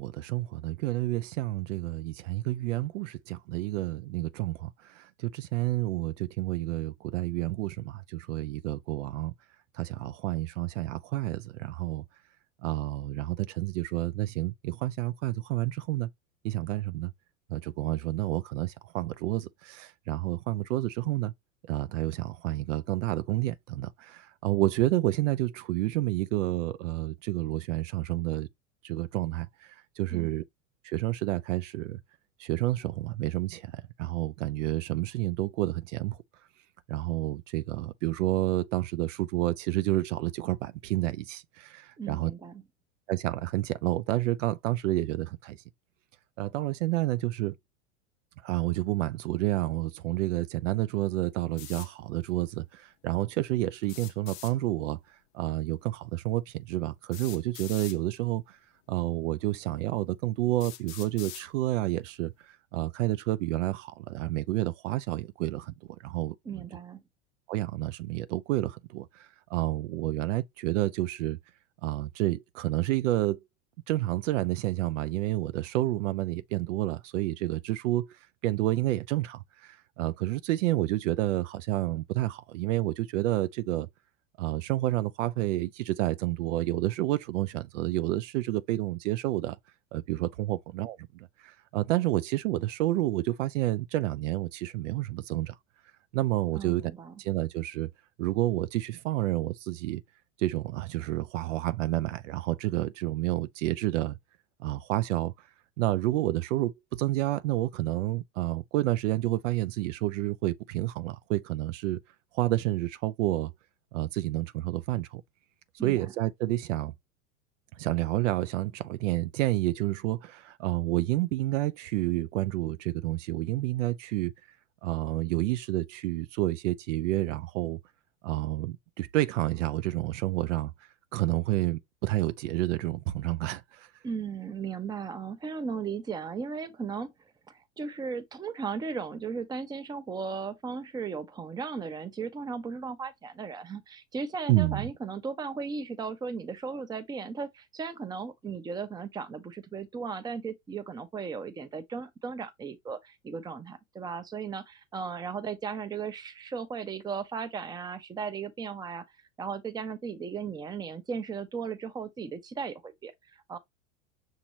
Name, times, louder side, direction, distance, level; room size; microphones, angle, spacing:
voice 1, 0.0-9.3 9.7-12.0 12.6-16.1 16.4-17.1 17.5-21.3 21.7-28.5 28.8-30.4 30.8-32.0 32.4-36.2 36.9-42.3 43.1-45.6 46.4-47.5 48.4-55.0 55.3-58.6 58.9-65.7 66.0-66.7 67.5-71.4 71.8-73.4 73.9-78.2 78.4-83.9 84.4-89.6 89.9-95.6 96.1-96.9 97.2-97.9 98.2-100.0 100.4-104.2 104.6-105.3 105.8-112.0 112.3-113.5 113.9-115.2 115.8-116.9 117.8-124.3 124.8-127.8 128.2-130.7 131.1-133.9 144.5-144.9, right 16 dB, 65° right, 0.5 m, -29 dB
voice 2, 42.0-42.6 66.5-67.0 96.5-97.1 115.8-116.1 134.0-137.1 137.5-159.0 159.4-163.1 163.5-163.6, right 5 dB, 10° right, 0.5 m, -36 dB
sound 1, 51.6-51.9 53.8-54.5 56.0-56.1 57.1-58.0 59.0-59.1 59.8-59.9 60.6-61.5, left 14 dB, 55° left, 0.8 m, -43 dB
6.0 x 2.7 x 2.9 m
hypercardioid pair, 95°, 41 cm